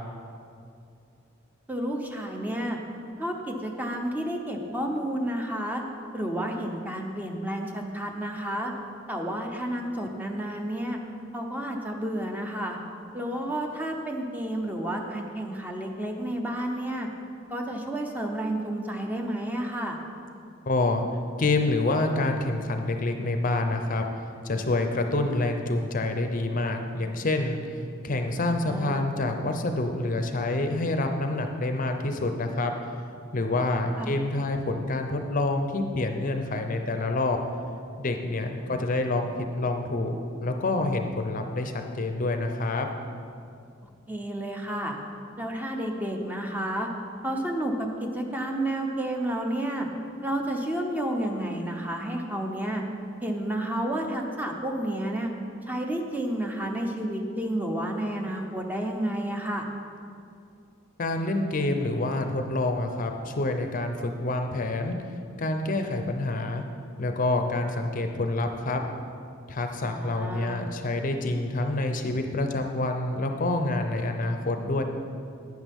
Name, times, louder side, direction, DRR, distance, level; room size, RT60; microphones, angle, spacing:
voice 1, 1.7-2.8 3.2-5.8 6.1-8.7 9.1-11.0 11.3-12.8 13.1-17.1 17.5-20.0 28.6-29.0 34.0-34.2 38.6-38.8 44.1-45.0 45.4-46.9 47.2-49.9 50.2-52.8 53.2-55.3 55.7-59.6 69.9-70.6, right 1 dB, 10° right, 1 dB, 0.8 m, -31 dB
voice 2, 20.7-21.1 21.4-24.0 24.4-27.6 28.0-32.7 33.3-37.4 38.0-42.9 61.0-65.0 65.4-66.6 67.0-68.8 69.5-74.8, left 2 dB, 45° left, 5 dB, 0.6 m, -27 dB
11.0 x 9.2 x 3.6 m, 2.5 s
head